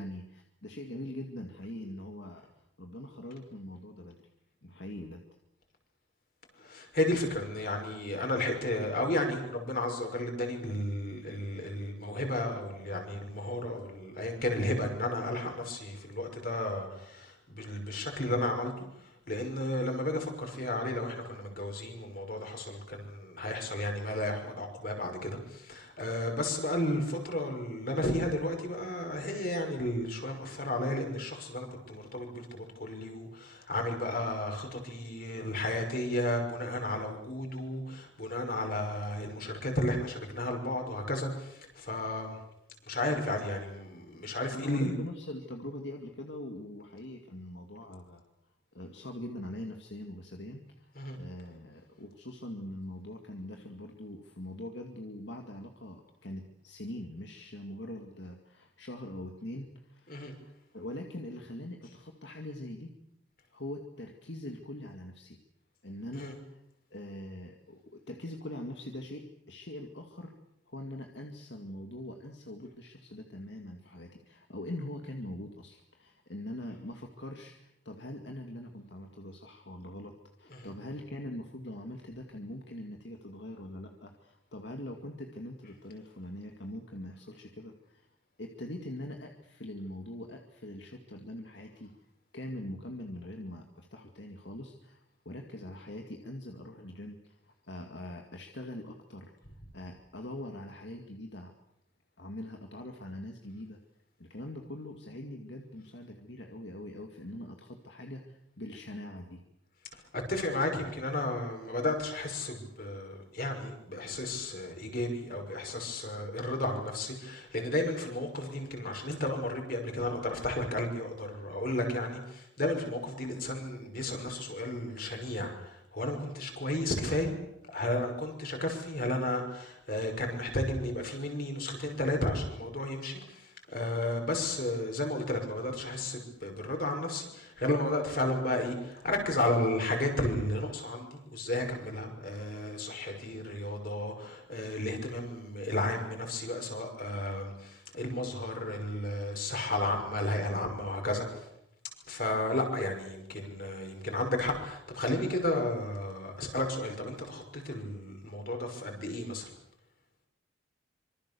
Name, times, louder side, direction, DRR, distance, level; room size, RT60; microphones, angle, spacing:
voice 1, 0.0-2.5 2.8-4.2 4.6-5.2 44.5-48.2 48.7-62.9 63.5-65.4 65.8-66.6 66.9-70.3 70.7-88.1 88.4-91.9 92.3-99.3 99.7-101.5 102.2-103.8 104.2-109.4, left 1 dB, 75° left, 3 dB, 2.2 m, -43 dB
voice 2, 6.6-42.4 42.9-44.9 51.0-51.2 60.1-60.3 66.1-66.4 80.5-80.7 109.9-127.4 127.6-151.5 152.1-159.5, left 1 dB, 50° left, 3 dB, 6.0 m, -33 dB
26.0 x 24.5 x 7.0 m, 0.80 s
head